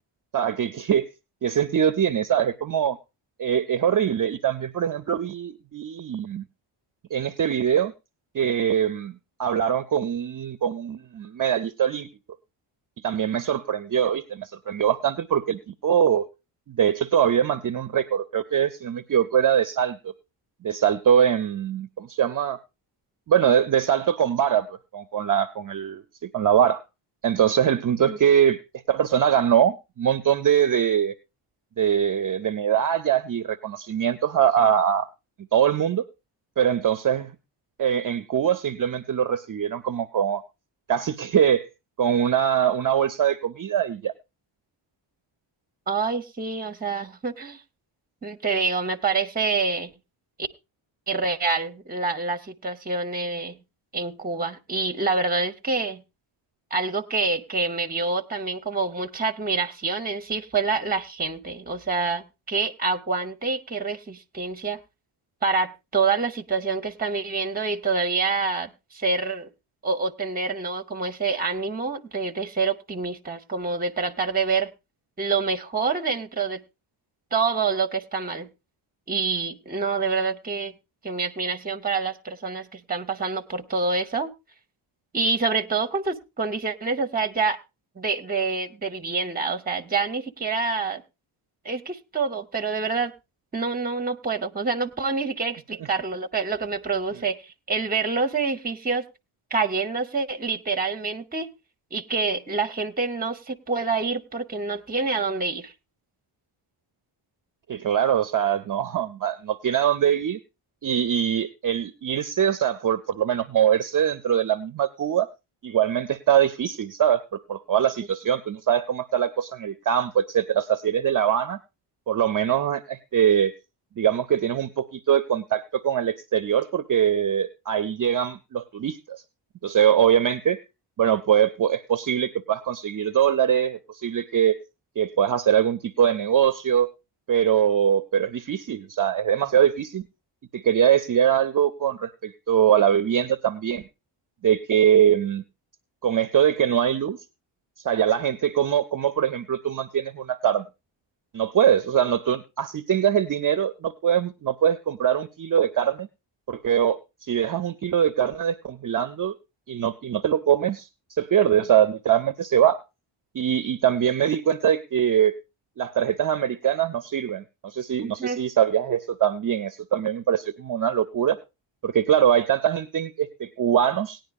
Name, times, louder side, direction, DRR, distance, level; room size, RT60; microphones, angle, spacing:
voice 1, 0.3-1.1 1.4-3.0 3.4-6.4 7.1-7.9 8.3-9.1 9.4-12.1 13.0-16.3 16.7-20.0 20.6-22.6 23.3-26.8 27.2-28.6 28.9-31.1 31.8-35.1 35.5-36.0 36.6-37.3 37.8-40.4 40.9-41.7 42.0-44.1 107.7-110.4 110.8-115.3 115.6-121.6 122.1-123.5 124.0-129.2 129.6-130.6 131.0-134.6 135.0-136.9 137.3-140.0 140.5-143.8 144.4-145.4 146.0-147.2 147.8-150.7 151.3-156.1 156.5-159.3 159.7-162.8 163.3-165.3 165.8-171.4 171.8-174.2, right 9 dB, 45° right, 11 dB, 0.5 m, -22 dB
voice 2, 45.9-47.6 48.2-49.9 50.4-50.5 51.1-53.6 53.9-56.0 56.7-64.8 65.4-69.5 69.8-74.7 75.2-76.6 77.3-78.5 79.1-80.7 81.0-84.3 85.1-87.6 88.0-91.0 91.6-93.1 93.5-99.1 99.5-101.5 101.9-105.7 161.4-161.5 168.0-168.4, right 4 dB, 20° right, 8 dB, 0.8 m, -27 dB
18.5 x 10.5 x 2.4 m, 0.25 s
wide cardioid pair, 160°, 49 cm